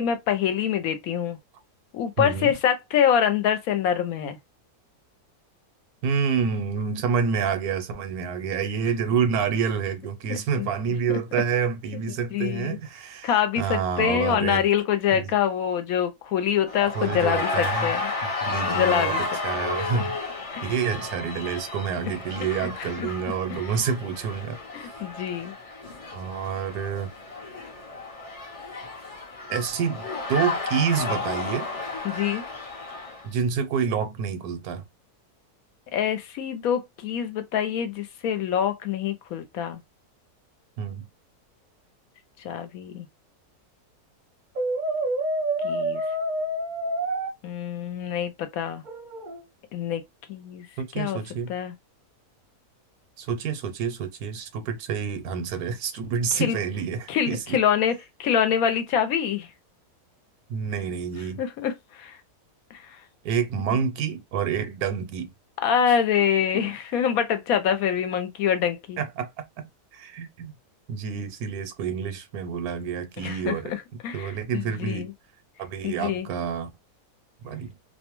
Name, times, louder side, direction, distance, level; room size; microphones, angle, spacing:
voice 1, 0.0-1.4 1.9-4.4 10.3-10.7 11.1-11.2 12.3-12.8 13.2-18.1 18.7-19.2 19.5-20.0 20.5-20.7 21.5-21.6 22.4-23.3 24.7-25.5 32.0-32.4 35.9-39.8 42.4-43.1 45.6-46.0 47.4-48.8 49.7-50.0 50.3-50.7 51.0-51.2 51.5-51.7 56.3-56.6 57.1-59.5 61.4-62.2 62.7-63.0 65.6-69.0 73.2-75.1 75.8-76.3, left 9 dB, 75° left, 1.0 m, -25 dB
voice 2, 2.2-2.5 6.0-14.6 15.1-15.3 16.9-17.9 18.2-19.1 19.4-20.2 20.6-24.6 26.1-27.1 29.5-31.7 33.2-34.8 40.8-41.0 50.8-51.5 53.2-57.6 60.5-61.4 63.2-65.3 66.5-66.7 69.0-69.7 69.9-70.5 70.9-73.7 74.1-75.1 75.6-76.7 77.4-77.7, right 6 dB, 75° right, 1.1 m, -28 dB
sound 1, 16.7-33.3, left 3 dB, 40° left, 0.5 m, -32 dB
Brass instrument, 44.5-47.3 48.8-49.4, right 1 dB, 45° right, 0.7 m, -27 dB
2.5 x 2.2 x 2.9 m
omnidirectional pair, 1.6 m